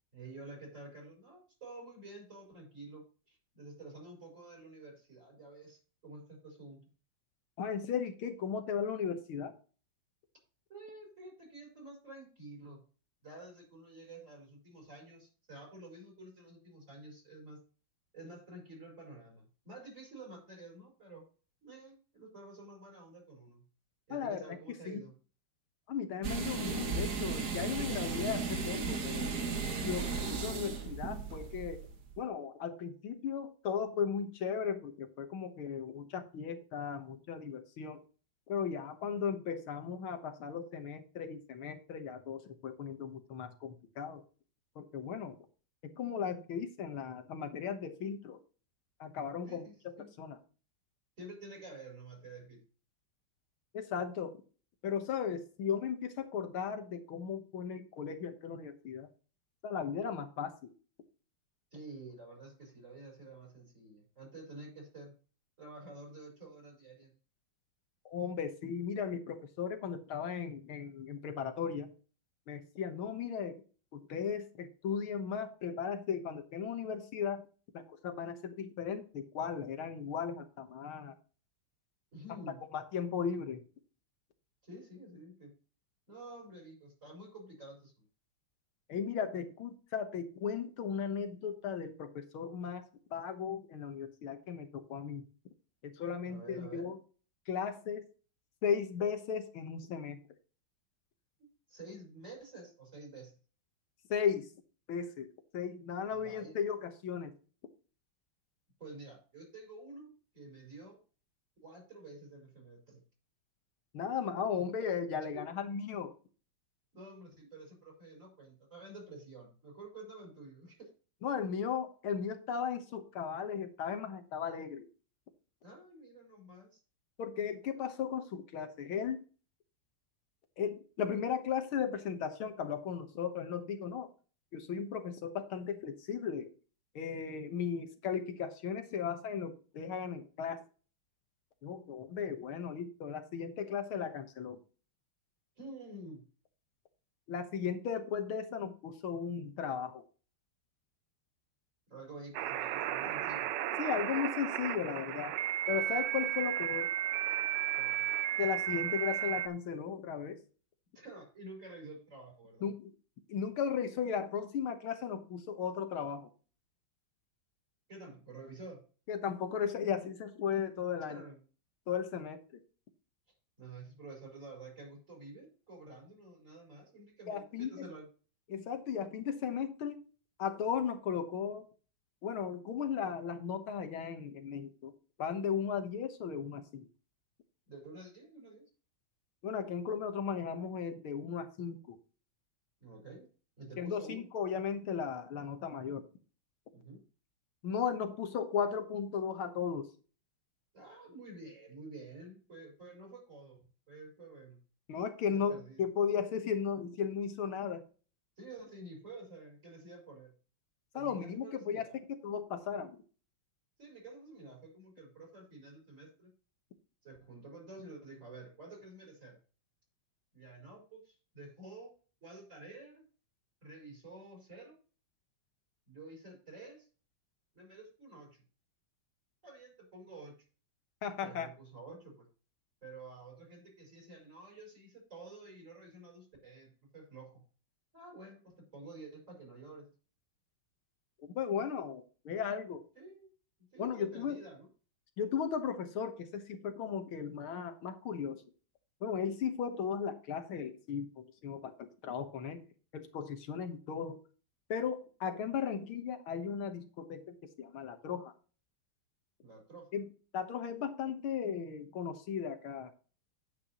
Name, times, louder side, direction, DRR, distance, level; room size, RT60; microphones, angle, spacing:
voice 1, 0.1-6.8 10.7-12.8 13.2-17.6 18.1-21.2 21.6-23.6 24.1-25.1 49.4-50.1 51.2-52.6 61.7-65.1 65.6-67.1 82.1-82.6 84.6-85.5 86.1-88.1 96.2-96.9 101.4-103.3 106.1-106.6 108.8-111.0 111.6-113.0 115.3-115.5 116.9-120.9 125.6-126.8 145.6-146.2 151.9-153.5 157.8-158.1 161.0-162.7 167.9-168.8 171.1-171.4 173.6-178.1 187.7-188.6 192.8-193.3 193.6-194.3 196.7-197.0 200.7-204.6 205.3-205.8 208.4-210.3 210.9-212.0 213.8-216.3 217.0-219.4 220.3-221.9 222.2-223.0 223.6-224.8 225.9-226.9 227.5-228.4 229.4-230.4 231.2-232.3 232.8-237.3 237.9-239.9 242.9-243.3 243.7-244.7 259.4-259.9, right 2 dB, 35° right, -1 dB, 5.3 m, -50 dB
voice 2, 7.6-9.5 24.1-24.4 24.9-25.0 25.9-29.3 29.8-31.9 32.2-38.0 38.5-44.2 44.8-45.4 45.8-48.4 49.0-49.7 50.2-50.4 53.7-54.4 54.8-59.1 59.6-60.7 68.1-71.9 72.5-73.6 73.9-77.4 77.7-81.1 82.7-83.6 88.9-92.9 93.1-95.3 95.8-97.0 97.5-98.0 98.6-100.2 104.1-104.5 104.9-105.3 105.5-107.3 113.9-116.1 121.2-124.9 127.2-129.2 130.6-134.1 134.5-136.5 137.0-140.6 141.6-144.6 147.3-150.0 153.8-155.4 155.7-156.9 158.4-160.4 162.6-162.9 163.3-166.3 169.1-171.2 171.9-172.4 177.3-177.9 178.5-180.0 180.4-181.7 182.2-184.9 185.2-186.9 189.4-192.0 193.8-196.1 197.6-199.9 204.9-207.8 210.9-211.8 212.2-213.0 231.0-231.5 241.2-242.8 243.8-244.4 245.2-248.4 249.0-252.6 252.9-254.2 254.7-258.3 259.9-260.0 260.3-262.9, left 7 dB, 85° left, 7 dB, 2.1 m, -36 dB
sound 1, 26.2-32.2, right 4 dB, 55° right, 1.7 m, -35 dB
sound 2, 152.3-159.5, right 12 dB, 70° right, 1.1 m, -34 dB
9.7 x 8.7 x 3.0 m, 0.37 s
omnidirectional pair, 2.2 m